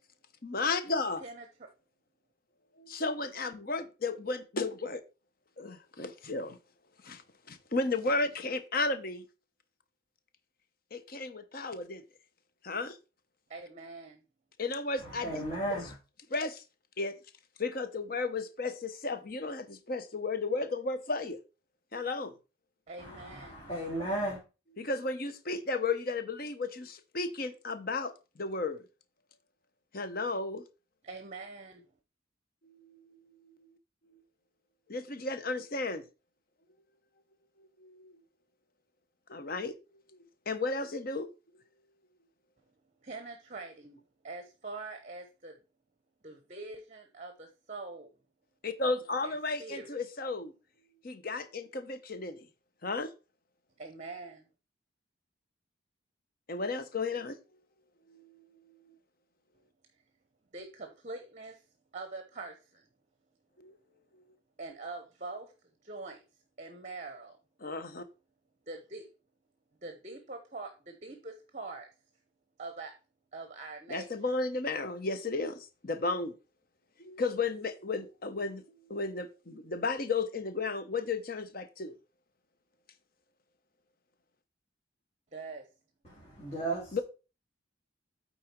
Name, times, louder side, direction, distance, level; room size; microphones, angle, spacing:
voice 1, 0.4-1.2 2.8-5.0 5.6-6.6 7.0-7.2 7.5-9.2 10.9-12.0 12.6-13.0 14.6-15.4 15.7-15.8 16.3-16.6 17.0-17.1 17.6-21.4 21.9-22.3 24.8-28.8 29.9-30.6 32.6-33.2 34.9-36.0 37.8-38.1 39.3-39.7 40.5-41.3 48.6-50.5 51.0-52.5 52.8-53.1 56.5-57.4 58.1-58.4 63.6-63.7 67.6-68.0 73.9-76.3 77.0-81.9 86.9-87.0, left 3 dB, 50° left, 0.9 m, -34 dB
voice 2, 1.2-1.7 13.5-14.2 22.9-23.6 31.0-31.8 43.0-45.6 46.2-48.1 49.2-50.0 53.8-54.4 60.5-61.6 61.9-62.8 64.6-65.5 65.8-66.2 66.6-67.4 68.7-69.1 69.8-71.9 72.6-73.0 73.3-74.3 85.3-85.7, right 3 dB, 35° right, 0.9 m, -44 dB
voice 3, 15.2-15.9 23.0-24.4 86.0-87.0, right 1 dB, 30° left, 2.1 m, -35 dB
8.8 x 4.2 x 4.5 m
head